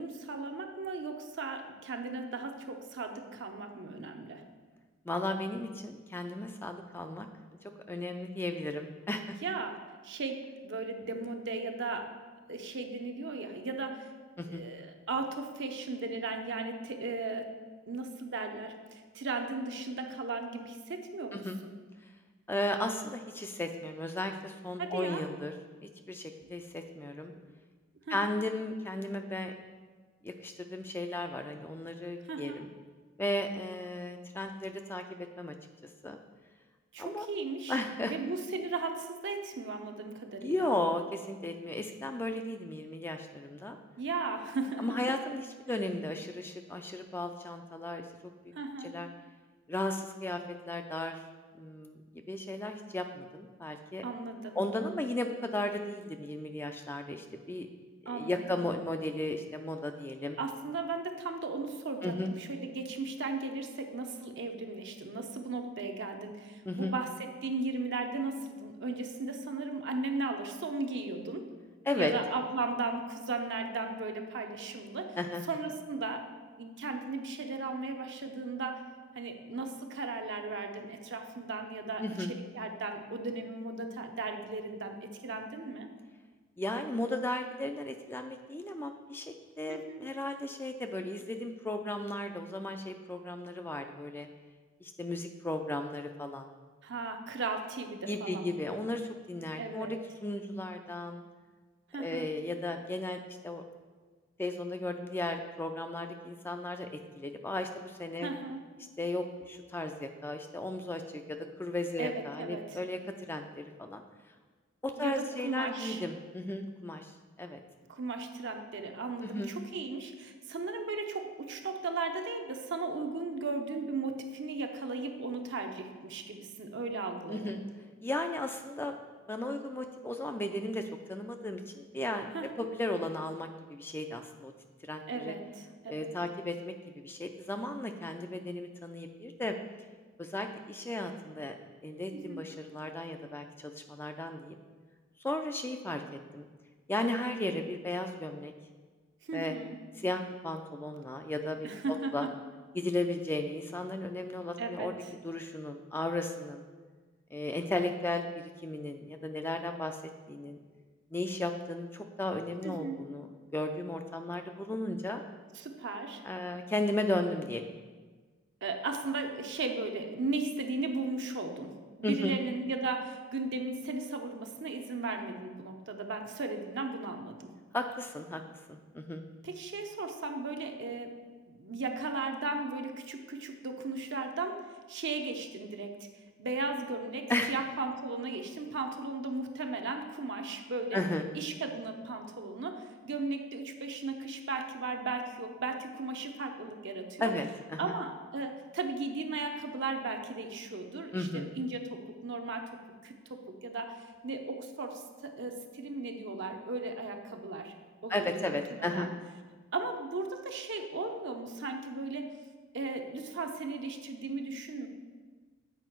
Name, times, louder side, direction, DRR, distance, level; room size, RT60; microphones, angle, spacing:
voice 1, 0.0-4.4 9.4-9.8 10.0-12.1 12.5-14.1 14.4-17.5 17.9-21.7 24.8-25.2 28.1-28.3 32.3-32.6 36.9-40.7 44.0-45.0 48.6-49.0 54.0-54.6 58.1-58.6 60.4-71.4 71.9-75.2 75.5-76.2 76.6-78.8 79.1-85.0 85.2-85.9 89.7-90.0 96.8-98.5 99.6-99.9 101.9-102.3 108.2-108.6 112.0-112.8 115.0-116.0 117.9-127.6 132.3-132.7 135.1-135.7 142.1-142.4 149.3-149.8 151.6-152.3 154.6-155.1 162.6-163.0 165.5-166.2 168.6-171.7 172.0-177.5 179.4-181.2 181.5-184.6 184.9-185.9 186.4-191.0 191.3-197.3 197.8-202.7 203.0-207.7 208.0-209.1 209.7-212.3 212.7-214.9, right 3 dB, 60° right, 5 dB, 0.7 m, -36 dB
voice 2, 5.1-7.3 7.9-9.4 14.4-14.7 21.3-21.6 22.5-25.5 25.8-27.3 28.1-29.5 30.2-32.7 33.2-35.0 35.4-35.5 36.0-36.2 37.0-37.3 37.7-38.1 40.4-43.8 44.8-48.1 48.8-49.1 49.7-50.4 50.7-51.2 51.6-52.0 52.3-54.0 54.6-57.7 58.0-60.4 62.0-62.3 66.7-66.9 71.9-72.1 75.2-75.4 82.0-82.3 86.6-94.3 94.8-96.5 98.1-101.2 102.0-103.6 104.4-108.3 109.0-113.0 113.3-114.0 114.8-117.1 117.4-117.6 119.2-119.5 127.3-127.6 128.0-129.0 129.3-132.3 132.6-134.5 134.8-135.3 135.9-139.6 140.2-141.5 141.8-144.5 145.2-146.5 146.9-148.5 149.3-149.6 150.0-151.7 152.1-152.3 152.7-154.9 155.2-156.6 157.3-158.3 158.6-160.6 161.1-163.3 163.5-165.2 166.2-167.7 172.0-172.4 177.7-178.4 178.7-179.3 187.3-187.5 190.9-191.3 197.2-197.9 201.1-201.5 208.1-209.1, left 1 dB, 10° left, 6 dB, 0.4 m, -35 dB
8.0 x 4.9 x 4.5 m, 1.4 s
head